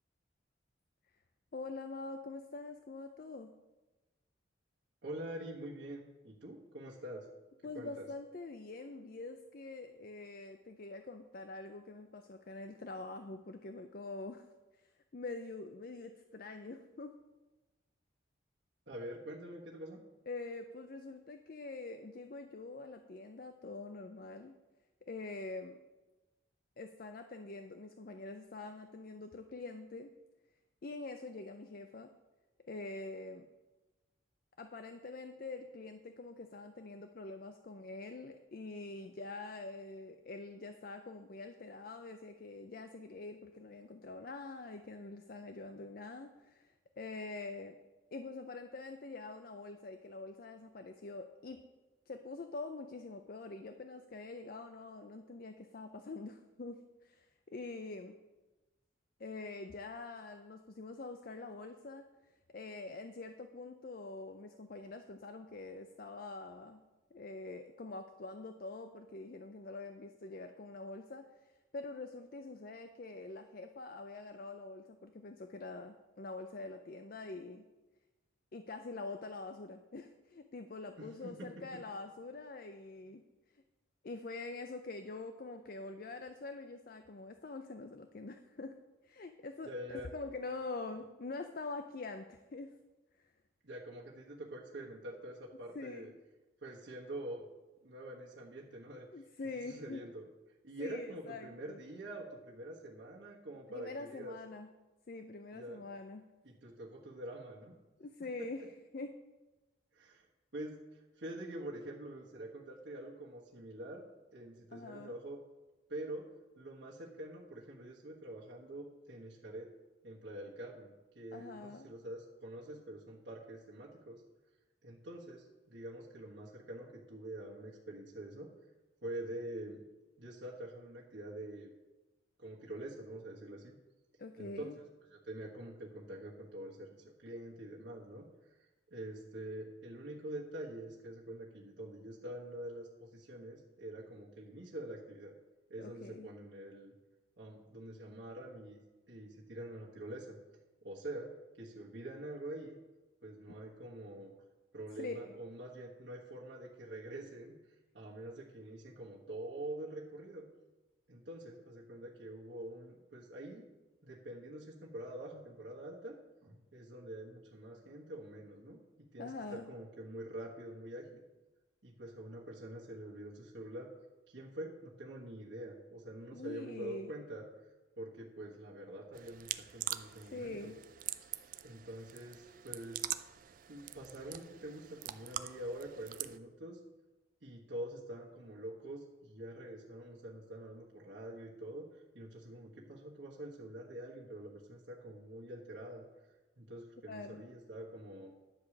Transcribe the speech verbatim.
Hola, Amado, ¿cómo estás? ¿Cómo va todo? Hola Ari, muy bien. ¿Y tú? ¿Cómo estás? ¿Qué Pues cuentas? bastante bien, y es que eh, te quería contar algo que me pasó acá en el trabajo porque fue como medio, medio extraño. A ver, cuéntame qué te pasó. Eh, pues resulta que llego yo a la tienda, todo normal. eh, Están atendiendo, mis compañeras estaban atendiendo otro cliente y en eso llega mi jefa. eh, Aparentemente el cliente como que estaban teniendo problemas con él y ya eh, él ya estaba como muy alterado, decía que ya se quería ir porque no había encontrado nada y que no le estaban ayudando en nada. Eh, y pues aparentemente llevaba una bolsa y que la bolsa desapareció y se puso todo muchísimo peor y yo apenas que había llegado no, no entendía qué estaba pasando. Y eh, ya nos pusimos a buscar la bolsa. Eh, en cierto punto, mis compañeras pensaron que estaba eh, como actuando todo porque dijeron que no lo habían visto llegar con una bolsa. Pero resulta y sucede que la jefa había agarrado la bolsa porque pensó que era una bolsa de la tienda y, y casi la bota a la basura. Tipo, la puso cerca de la basura y, y fue en eso que yo como que volví a ver al suelo y yo estaba como, esta bolsa no es de la tienda. Eso, Ya, es ya, como que no, no estaba aquí antes. ya, como que a ti te tocó experimentar toda esa parte, Sí, pues siendo nueva en ese ambiente, ¿no? De qué está sí, sucediendo. Y sí, era como tu primer exacto. día o tu primera semana, como para que Primera digas, semana, sí, primera ya, semana. y te tocó tu drama, ¿no? Sí. Pues fíjate que, por ejemplo, me gustaría contarte algo como similar en situación de Ajá, trabajo, pero lo más cercano, por ejemplo, yo estuve trabajando en Xcaret, en Playa del Carmen, que no sé si lo ajá, sabes, conoces, pero son parques temáticos. Entonces, digamos que lo más cercano que tuve a una experiencia de eso fue de, yo estaba trabajando en una actividad de, como tirolesa, ¿no? Vamos a decirlo así. ok, Entonces, pues yo tenía como que el contacto con todo el servicio al cliente y demás, ¿no? Este, el único detalle es que se cuenta que yo- donde yo estaba en una de las posiciones era como que el inicio de la actividad es ok, donde se ponen el, um, donde se amarran y, y se tiran a la tirolesa. O sea, que si olvidan algo ahí, pues no hay como problema, o sí, más bien no hay forma de que regresen a menos de que inicien como todo el recorrido. Entonces, haz de cuenta que hubo un, pues ahí, dependiendo si es temporada baja o temporada alta, es donde hay mucha más gente o menos, ¿no? Y tienes que estar como ajá, que muy rápido, muy ágil. Y pues a una persona se le olvidó su celular. ¿Quién fue? No tengo ni idea. O sea, no nos habíamos dado y cuenta porque pues la verdad había mucha gente en ese momento. sí, Entonces, pues pasaron, ¿qué te gusta? Como una media hora, cuarenta minutos, y todos estaban como locos y ya regresaron, o sea, nos estaban hablando por radio y todo, y nosotros así como, ¿qué pasó? ¿Qué pasó? El celular de alguien, pero la persona estaba como muy alterada. Entonces, porque no claro. sabía, estaba como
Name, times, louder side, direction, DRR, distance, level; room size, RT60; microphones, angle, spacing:
voice 1, 1.5-3.5 7.6-14.4 14.8-17.1 20.3-24.5 25.0-25.8 26.8-30.1 30.8-32.1 32.7-33.5 34.6-47.8 48.1-51.6 52.1-58.2 59.2-62.1 62.5-66.8 67.1-77.7 78.5-83.2 84.0-88.7 89.0-92.7 93.2-93.3 95.7-96.1 99.1-100.0 100.8-101.8 103.7-104.7 105.1-106.2 108.0-109.2 114.7-115.1 121.3-121.9 134.2-134.7 145.8-146.3 155.0-155.4 169.2-169.7 176.3-177.1 180.2-180.8 197.1-197.4, left 3 dB, 45° left, 7 dB, 0.5 m, -45 dB
voice 2, 5.0-7.3 7.7-8.1 18.9-20.0 81.0-81.8 89.6-90.1 93.6-96.1 96.6-97.4 97.8-99.1 99.6-100.2 100.6-104.4 105.5-105.8 106.4-107.7 108.4-108.5 109.9-110.3 110.5-114.0 114.3-115.4 115.9-119.7 120.0-124.2 124.8-128.5 129.0-129.8 130.2-131.7 132.4-133.7 134.4-134.8 135.1-145.4 145.7-146.9 147.4-148.8 149.1-150.4 150.8-152.8 153.2-154.3 154.7-157.6 157.9-160.5 161.1-163.7 164.0-171.2 171.8-173.9 174.3-177.4 178.0-180.7 181.6-183.0 183.7-186.8 187.4-196.1 196.6-198.3, right 1 dB, 60° right, -5 dB, 1.4 m, -46 dB
sound 1, 179.1-186.4, right 12 dB, 45° right, 0.4 m, -44 dB
10.5 x 4.9 x 7.2 m, 1.1 s
head